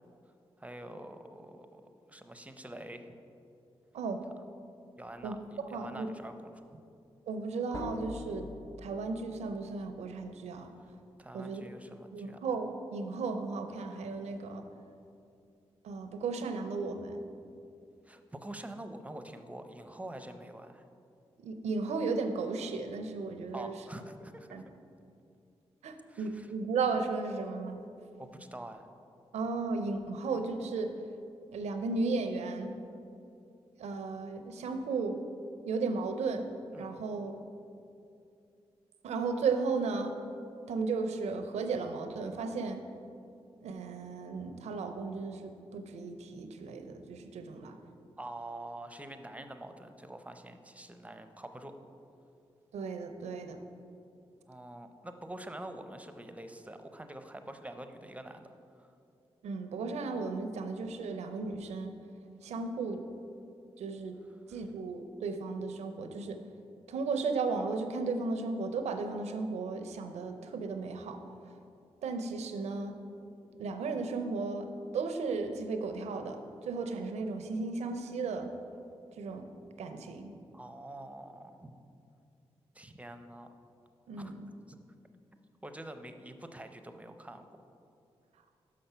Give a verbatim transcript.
还有什么辛芷蕾，哦，姚安娜，我姚安娜就是二公主。我不知道，就是台湾剧算不算国产剧啊？台我觉得湾剧有什么剧影啊？后影后很好看，还有那个呃不够善良的我们，不够善良的我们我听过，影后还真没有哎。影影后有点狗血，但是我觉得哦，是挺好看的。你你知道我说的是什么吗？我不知道哎。哦，影后就是两个女演员，呃，相互有点矛盾，然嗯，后，然后最后呢，他们就是和解了矛盾，发现，嗯，她老公真的是不值一提之类的，就是这种啦。哦，是因为男人的矛盾，最后发现其实男人靠不住。对的，对的。哦，那不够善良的我们是不是也类似啊？我看这个海报是两个女的，一个男的。嗯，不过善良我们讲的就是两个女生相互就是嫉妒对方的生活，就是通过社交网络去看对方的生活，都把对方的生活想得特别的美好，但其实呢，两个人的生活都是鸡飞狗跳的，最后产生了一种惺惺相惜的这种感情。哦，天呐，嗯，我真的没一部台剧都没有看过。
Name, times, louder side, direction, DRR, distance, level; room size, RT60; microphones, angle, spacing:
voice 1, 0.6-1.8 2.1-3.2 5.0-5.4 5.7-6.8 11.2-12.4 18.1-20.9 23.5-24.6 26.1-26.5 28.2-28.9 36.7-36.9 48.2-51.7 54.5-58.5 58.7-58.9 64.5-64.6 80.5-81.8 82.7-83.5 84.2-84.3 84.6-84.8 85.6-87.5, right 1 dB, 10° right, 7 dB, 0.6 m, -46 dB
sound 1, 5.1-5.4 7.7-10.4, left 2 dB, 25° left, 0.5 m, -45 dB
voice 2, 5.7-6.1 7.3-8.5 8.8-10.7 11.3-11.6 12.1-14.6 15.8-17.2 21.4-23.7 24.5-24.6 25.8-27.8 29.3-30.9 31.5-32.7 33.8-35.2 35.7-36.4 36.8-37.3 39.0-40.1 40.7-42.8 43.6-47.8 52.7-53.6 59.4-61.9 62.4-63.0 63.8-64.2 64.5-66.4 66.9-71.2 72.0-73.0 73.6-74.7 74.9-78.5 79.2-79.5 79.8-80.3 84.1-84.5, right 4 dB, 85° right, 7 dB, 0.6 m, -35 dB
6.2 x 5.8 x 5.6 m, 2.5 s
cardioid pair, 50°, 11 cm